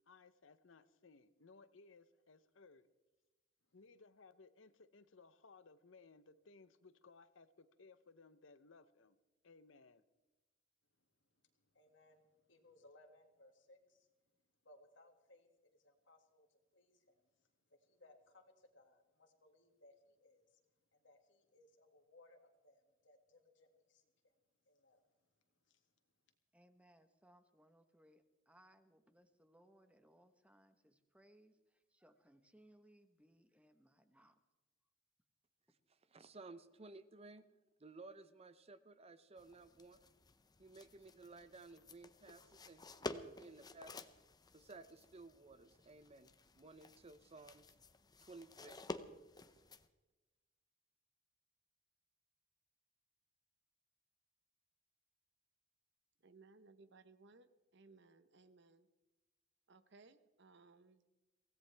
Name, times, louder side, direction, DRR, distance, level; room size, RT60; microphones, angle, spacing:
voice 1, 0.1-2.9 3.7-9.2 9.4-10.1, left 4 dB, 85° left, 13 dB, 0.8 m, -63 dB
voice 2, 11.4-14.1 14.6-20.6 20.9-24.3 24.7-25.0 25.7-25.9, left 2 dB, 70° left, 5 dB, 2.1 m, -67 dB
voice 3, 26.5-34.4, right 1 dB, 5° right, 8 dB, 1.1 m, -68 dB
voice 4, 36.1-37.5 37.8-40.0 40.6-44.0 44.5-47.6 48.2-48.8, right 3 dB, 30° right, 13 dB, 0.7 m, -56 dB
sound 1, 39.4-49.9, left 2 dB, 20° left, 0.7 m, -52 dB
voice 5, 56.2-58.9 59.7-61.0, right 3 dB, 65° right, 12 dB, 1.0 m, -63 dB
23.5 x 17.0 x 3.4 m, 1.1 s
head